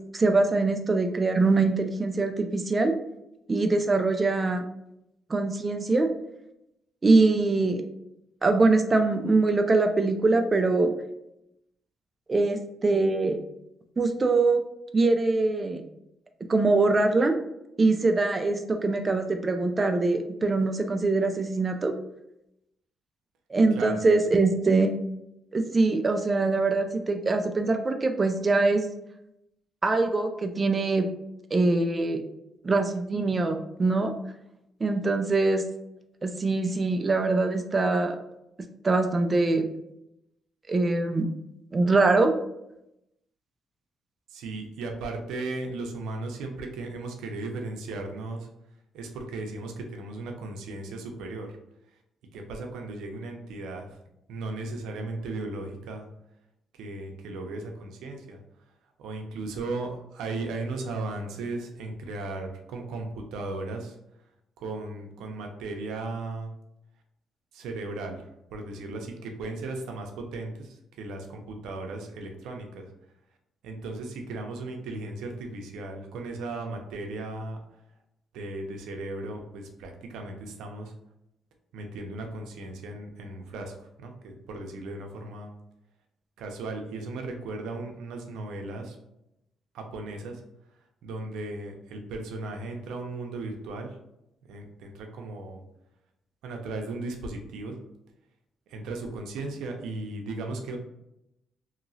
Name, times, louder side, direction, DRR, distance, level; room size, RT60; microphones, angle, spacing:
voice 1, 0.1-2.9 3.5-4.6 5.3-6.1 7.0-7.8 8.4-10.9 12.3-13.4 14.0-14.6 14.9-15.8 16.5-17.4 17.8-21.9 23.5-24.9 25.5-28.8 29.8-31.1 31.5-32.2 32.6-34.1 34.8-35.7 36.2-38.2 38.8-39.7 40.7-41.3 41.7-42.3, right 3 dB, 30° right, 6 dB, 0.4 m, -23 dB
voice 2, 23.7-24.1 44.3-48.5 48.9-51.5 52.3-53.9 54.3-56.1 56.8-58.4 59.0-64.0 64.6-66.5 67.5-68.2 68.5-72.8 73.6-77.6 78.3-80.9 81.7-85.5 86.4-89.0 89.7-90.4 91.0-94.0 94.5-95.6 96.4-97.8 98.7-100.8, right 2 dB, 85° right, 3 dB, 0.6 m, -36 dB
2.9 x 2.7 x 2.6 m, 0.83 s
cardioid pair, 90°, 0 cm